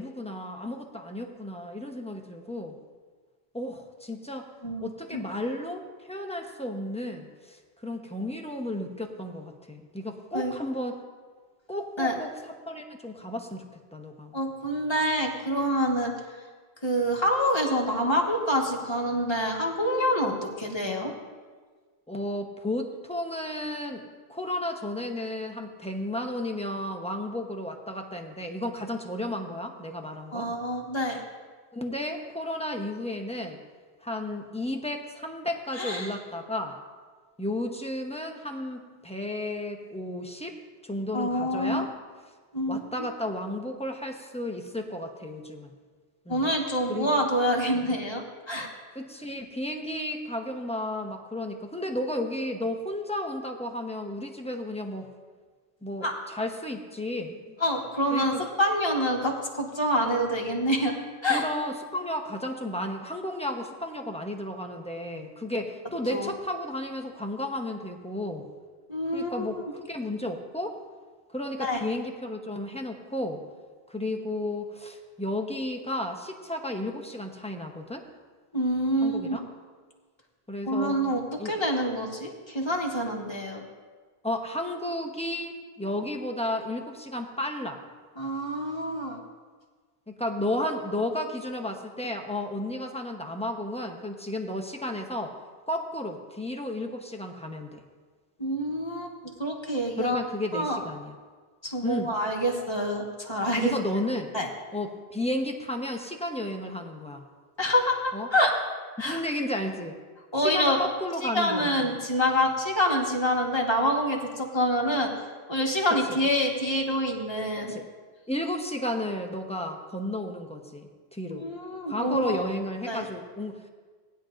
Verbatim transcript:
누구나 아무것도 아니었구나 이런 생각이 들고 어 진짜 음. 어떻게 말로 표현할 수 없는 그런 경이로움을 느꼈던 것 같아. 네가 꼭 네. 한번 꼭 꼭 네. 사파리는 좀 가봤으면 좋겠다 너가. 어 근데 그러면은 그 한국에서 남아공까지 가는데 항공료는 어떻게 돼요? 어 보통은 코로나 전에는 한 백만 원이면 왕복으로 왔다 갔다 했는데 이건 가장 저렴한 거야 내가 말한 거. 어, 네. 근데 코로나 이후에는 한 이백, 삼백까지 올랐다가 요즘은 한 백오십 정도는 어, 가져야 음. 왔다 갔다 왕복을 할 수 있을 것 같아 요즘은. 음. 오늘 좀 그리고 모아둬야겠네요. 그치 비행기 가격만 막 그러니까 근데 너가 여기 너 혼자 온다고 하면 우리 집에서 그냥 뭐 뭐 잘 수 있지. 어, 그러면 그러니까 숙박료는 걱- 걱정 안 해도 되겠네요. 그런 숙박료가 가장 좀 많이 항공료하고 숙박료가 많이 들어가는데 그게 또 내 차 그쵸. 타고 다니면서 관광하면 되고 그러니까 뭐 음, 크게 문제 없고 그러니까 네. 비행기 표를 좀 해놓고 그리고 여기가 시차가 일곱 시간 차이 나거든 음, 한국이랑 그러면 그래서 어떻게 이- 되는 거지? 계산이 잘 안 돼요. 어, 한국이 여기보다 일곱 시간 빨라. 아, 그러니까 너 한, 너가 기준을 봤을 때, 어, 언니가 사는 남아공은 그럼 지금 너 시간에서 거꾸로 뒤로 일곱 시간 가면 돼. 음, 그렇게 그러면 그게 내 얘기하니까 시간이야. 저 뭔가 응. 알겠어요. 잘 그래서 알겠어요. 너는, 네. 어, 비행기 타면 시간 여행을 하는 거야. 어? 무슨 얘기인지 알지? 시간이 오히려 거꾸로 가는 시간은 거야. 지나가, 시간은 지나는데 남아공에 도착하면은 오히려 시간이 그치? 뒤에, 뒤로 있는. 그치? 일곱 시간을 너가 건너오는 거지, 뒤로. 음, 과거로 뭔가, 여행을 네. 해가지고, 온-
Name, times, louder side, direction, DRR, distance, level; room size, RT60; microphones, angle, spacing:
voice 1, 0.0-2.8 3.5-4.5 4.8-11.0 11.7-13.7 13.9-14.4 22.1-24.0 24.3-30.5 31.7-33.6 34.0-36.8 37.4-40.6 40.8-41.9 42.7-45.7 46.2-46.4 46.9-47.1 47.7-47.9 48.9-55.1 55.8-57.6 58.1-58.4 61.3-68.4 69.1-70.8 71.3-73.4 73.9-78.1 79.0-79.4 80.5-81.0 81.4-81.5 84.2-87.8 90.1-95.4 95.7-97.8 100.0-101.1 101.8-102.2 103.6-104.3 104.7-107.2 108.1-108.3 109.0-109.9 110.4-111.9 116.1-116.2 117.6-117.8 118.3-121.5 121.9-123.7, left 1 dB, 5° left, 3 dB, 0.9 m, -33 dB
voice 2, 14.3-16.1 16.8-21.1 30.3-31.2 35.7-36.1 41.1-41.8 42.5-42.8 46.3-48.7 56.0-56.1 57.6-61.0 61.2-61.4 66.1-66.3 68.9-69.6 71.6-71.8 78.5-79.4 80.7-83.6 88.2-89.2 98.4-99.1 99.4-100.2 100.5-100.8 101.6-103.7 104.3-104.5 107.6-108.5 109.0-109.2 110.3-110.8 111.3-115.1 115.5-117.7 121.3-122.4 122.9-123.1, equal, 25° left, -1 dB, 1.5 m, -26 dB
19.0 x 10.5 x 2.6 m, 1.5 s
omnidirectional pair, 1.1 m